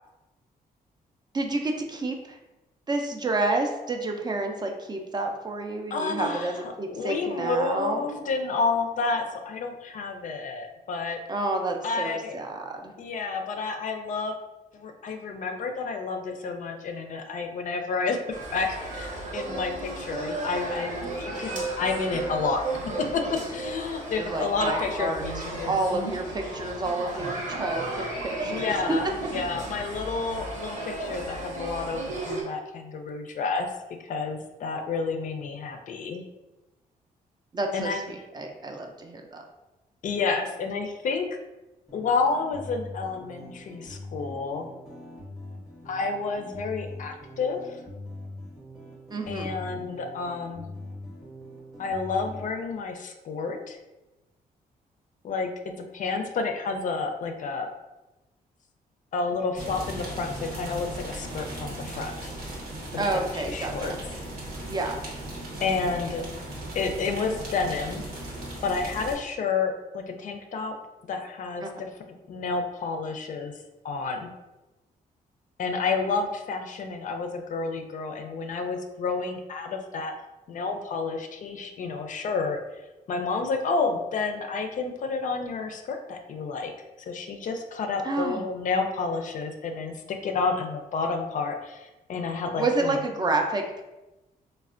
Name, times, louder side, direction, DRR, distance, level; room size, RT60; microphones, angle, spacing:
voice 1, 1.3-2.4 2.9-8.0 11.3-12.9 24.2-25.2 25.7-28.7 37.5-39.4 49.1-49.5 62.9-64.0 64.6-65.0 71.6-71.8 88.0-88.5 92.6-93.8, right 2 dB, 25° right, 3 dB, 0.4 m, -29 dB
voice 2, 5.9-11.2 11.8-12.4 13.0-14.3 14.7-18.2 18.5-18.7 18.9-22.6 23.0-25.7 28.5-33.7 34.0-36.2 37.7-38.2 40.0-41.3 41.9-44.7 45.9-47.8 49.3-50.7 51.8-53.8 55.2-55.5 55.8-57.7 59.1-62.3 62.9-63.9 65.6-66.3 66.7-68.0 68.6-70.7 71.1-73.5 73.8-74.3 75.6-80.1 80.5-82.6 83.1-86.7 87.0-93.0, left 4 dB, 55° left, 5 dB, 0.4 m, -30 dB
funfair France ambiance, 18.3-32.4, right 2 dB, 55° right, 0.8 m, -34 dB
sound 1, 41.9-52.5, left 1 dB, ahead, 0.7 m, -42 dB
sound 2, 59.5-69.2, right 1 dB, 80° right, 0.9 m, -37 dB
3.2 x 2.1 x 2.4 m, 1.0 s
cardioid pair, 90°, 15 cm